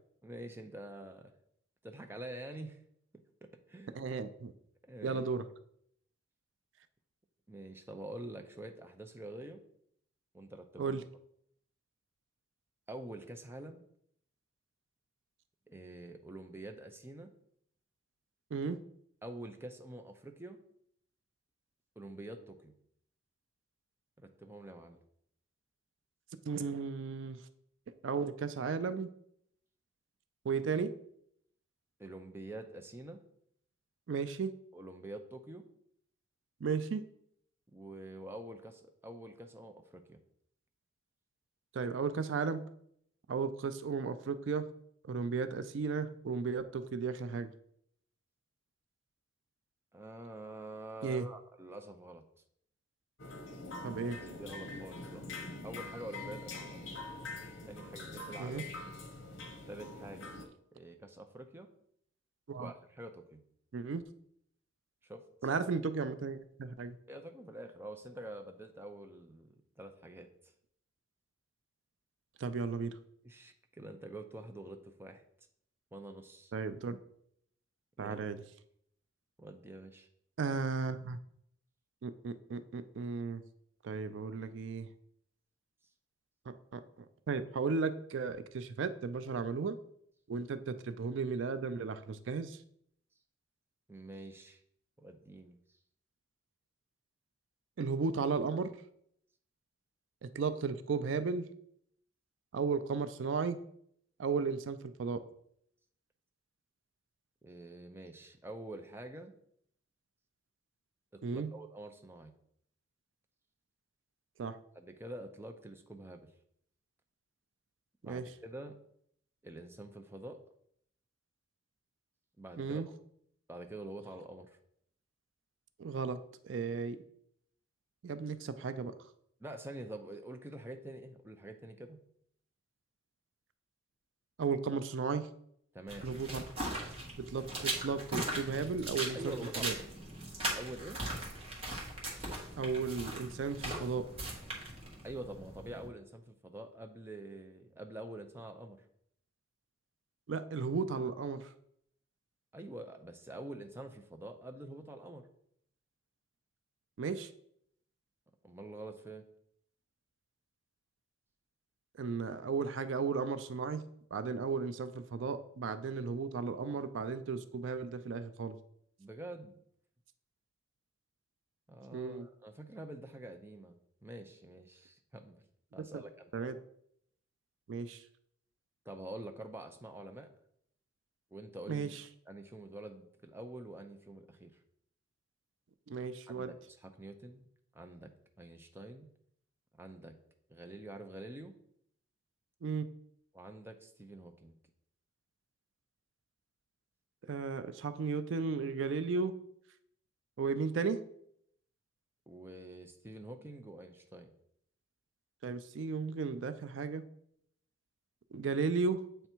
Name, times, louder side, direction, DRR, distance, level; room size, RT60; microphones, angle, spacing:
voice 1, 0.2-1.3 1.8-2.8 3.7-3.9 4.8-5.3 7.5-9.6 10.3-11.0 12.9-13.8 15.7-17.3 19.2-20.6 22.0-22.7 24.2-25.0 32.0-33.2 34.7-35.6 37.7-40.2 49.9-52.2 54.4-55.3 55.6-56.8 57.7-58.6 59.7-60.3 60.7-61.7 62.6-63.4 65.0-65.2 67.1-70.5 73.2-75.2 75.9-76.5 78.0-78.2 79.4-80.1 93.9-94.6 95.0-95.6 107.4-109.3 111.1-112.3 114.7-116.3 118.0-118.8 119.4-120.4 122.4-122.9 123.5-124.6 129.4-132.0 135.7-136.1 139.1-139.7 140.6-141.0 145.0-148.8 152.5-155.3 158.4-159.3 169.0-169.6 171.7-173.8 174.0-175.4 175.7-176.3 178.9-180.3 181.3-181.9 182.3-184.6 186.3-187.5 187.7-188.1 188.4-189.1 189.7-190.2 190.5-191.5 193.3-194.6 202.3-204.3, right 1 dB, 10° right, 5 dB, 0.5 m, -47 dB
voice 2, 3.9-4.5 5.0-5.4 10.8-11.0 18.5-18.8 26.5-27.4 28.0-29.1 30.4-30.9 34.1-34.5 36.6-37.0 41.7-42.6 43.3-44.6 45.0-47.5 51.0-51.3 53.8-54.2 58.4-58.6 62.5-62.7 63.7-64.0 65.4-67.0 72.4-72.9 76.5-77.0 78.0-78.4 80.4-81.2 82.0-83.4 83.8-84.9 86.5-86.8 87.3-89.8 90.3-92.6 97.8-98.7 100.2-101.5 102.5-103.6 104.2-105.2 111.2-111.5 114.4-114.5 118.0-118.2 122.6-122.9 125.8-126.2 126.4-127.0 128.0-128.9 134.4-135.3 136.0-136.4 137.2-139.7 142.6-144.0 150.3-151.5 157.0-157.3 162.0-163.8 164.1-168.6 171.9-172.3 175.9-176.0 176.3-176.5 177.7-178.0 181.7-182.0 185.9-186.5 192.6-192.9 197.3-199.3 200.4-201.0 205.4-207.0 208.3-209.0, right 5 dB, 75° right, 11 dB, 0.4 m, -35 dB
sound 1, 53.2-60.5, left 2 dB, 80° left, 0.9 m, -44 dB
sound 2, 135.9-145.9, right 1 dB, 30° right, 1.5 m, -40 dB
8.0 x 3.3 x 4.4 m, 0.69 s
head